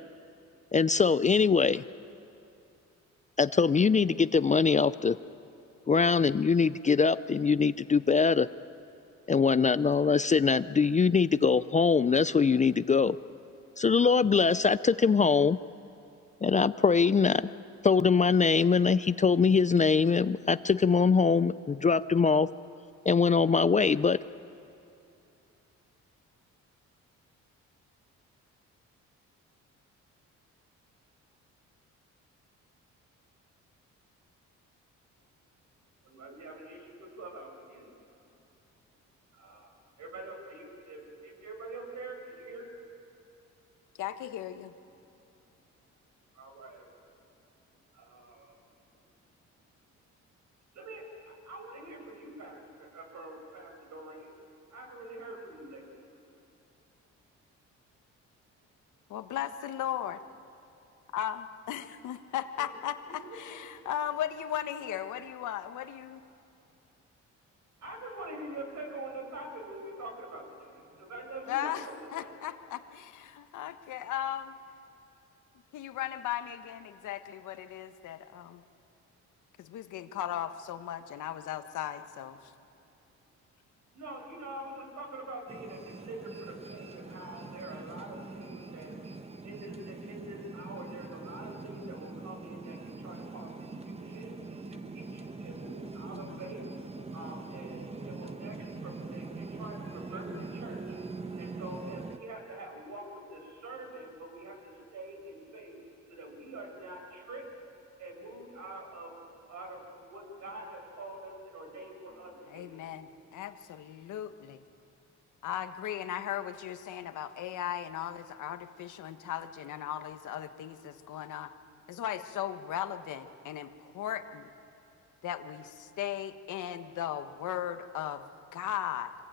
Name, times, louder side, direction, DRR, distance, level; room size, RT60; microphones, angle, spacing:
voice 1, 0.7-1.8 3.4-5.2 5.9-8.5 9.3-13.2 13.8-15.6 16.4-17.4 17.8-22.5 23.1-24.2, left 5 dB, 25° left, 15 dB, 0.5 m, -23 dB
voice 2, 36.0-37.9 39.3-42.7 44.9-45.0 46.3-46.9 47.9-48.5 50.7-54.3 54.7-56.0 62.6-62.7 63.1-63.4 67.8-72.4 83.9-89.0 89.4-96.7 97.1-100.9 101.4-105.8 106.1-107.4 108.0-109.1 109.5-113.0 113.3-113.5, right 2 dB, 70° right, 2 dB, 6.8 m, -45 dB
voice 3, 44.0-44.7 59.1-60.2 61.1-62.9 63.4-66.2 71.5-71.8 72.1-74.6 75.7-78.6 79.6-82.4 96.1-96.4 100.3-100.4 112.5-114.6 115.4-121.5 121.9-124.5 125.2-128.2 128.5-129.1, left 11 dB, 80° left, 8 dB, 1.4 m, -37 dB
sound 1, 85.5-102.2, right 3 dB, 20° right, 1.1 m, -43 dB
26.0 x 20.5 x 9.2 m, 2.8 s
cardioid pair, 90°, 30 cm